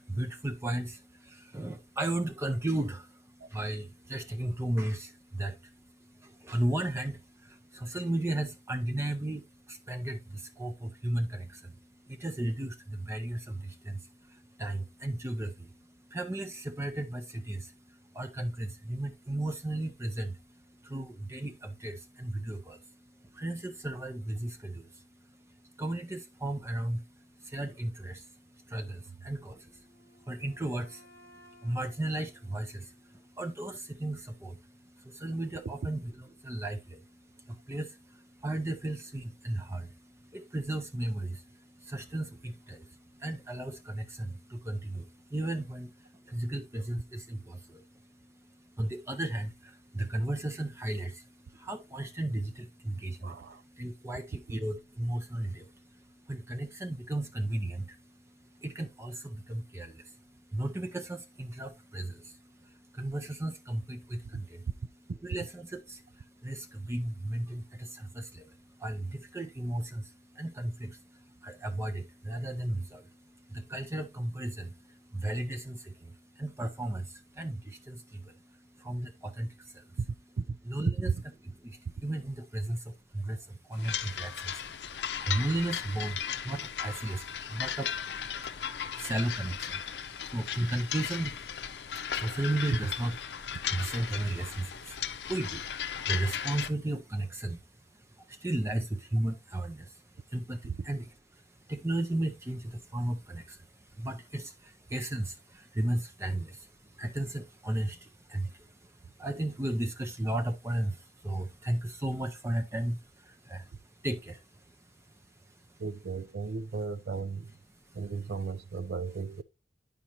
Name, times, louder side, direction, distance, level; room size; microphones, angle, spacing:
voice 1, 0.0-80.0 80.6-81.1 81.4-115.7 117.9-118.0, right 1 dB, 15° right, 0.5 m, -36 dB
Wind instrument woodwind instrument, 29.6-33.5, left 1 dB, 90° right, 2.2 m, -60 dB
voice 2, 53.2-53.6 64.3-64.4 65.1-65.2 80.0-80.1 80.4-80.6 80.9-81.0 115.8-117.6 117.9-119.4, right 4 dB, 65° right, 0.4 m, -35 dB
sound 1, 83.8-96.7, left 8 dB, 70° left, 0.6 m, -36 dB
9.8 x 5.1 x 2.9 m
head